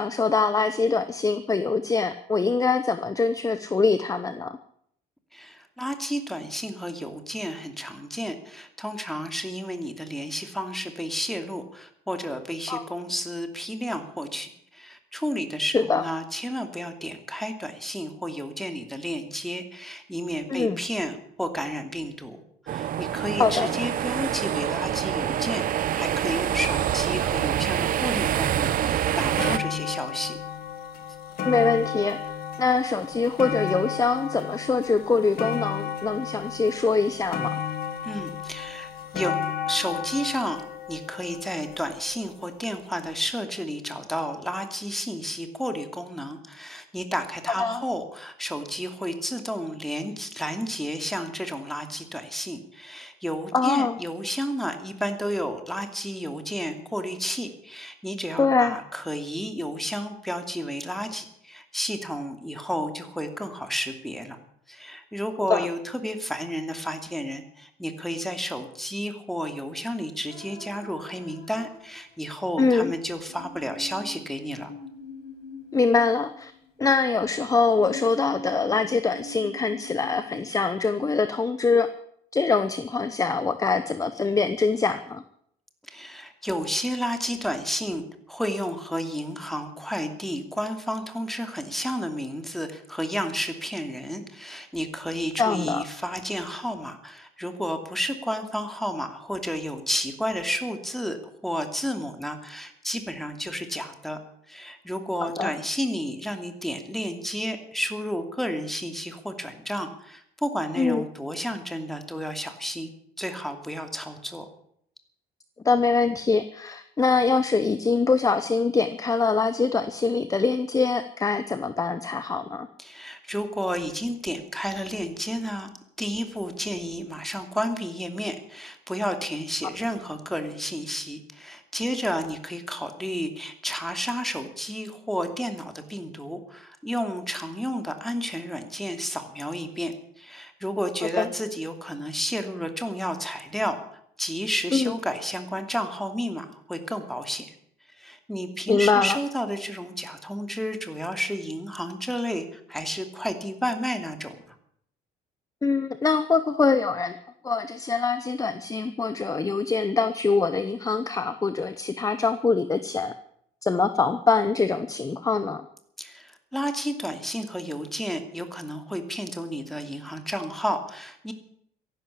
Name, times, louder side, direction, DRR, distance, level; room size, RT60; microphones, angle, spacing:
voice 1, 0.0-4.6 12.7-12.8 15.7-16.0 20.5-20.8 23.4-23.7 31.4-32.2 32.6-37.5 47.6-47.8 53.5-54.0 58.4-58.7 65.5-65.7 72.6-72.9 75.7-76.5 76.8-81.9 82.3-85.2 95.4-95.8 105.4-105.5 110.8-111.0 115.6-122.7 141.2-141.3 144.7-144.9 148.7-149.2 155.6-157.2 157.4-163.1 163.6-165.7, left 4 dB, 20° left, 11 dB, 0.9 m, -24 dB
voice 2, 5.3-22.4 22.6-30.4 38.0-39.4 39.7-40.6 40.9-64.4 64.7-74.7 85.9-104.2 104.5-112.9 113.2-114.5 122.8-125.7 126.0-143.8 144.2-147.5 148.0-154.3 166.0-171.3, equal, ahead, 6 dB, 2.7 m, -31 dB
sound 1, 22.7-29.6, right 11 dB, 55° right, 0.8 m, -26 dB
sound 2, 28.7-28.8 29.1-42.3 43.1-43.2, left 8 dB, 65° left, 2.7 m, -33 dB
sound 3, 70.3-72.4 73.3-77.0 77.7-80.5, left 2 dB, 80° left, 5.2 m, -43 dB
14.5 x 11.5 x 8.4 m, 0.69 s
cardioid pair, 110°, 17 cm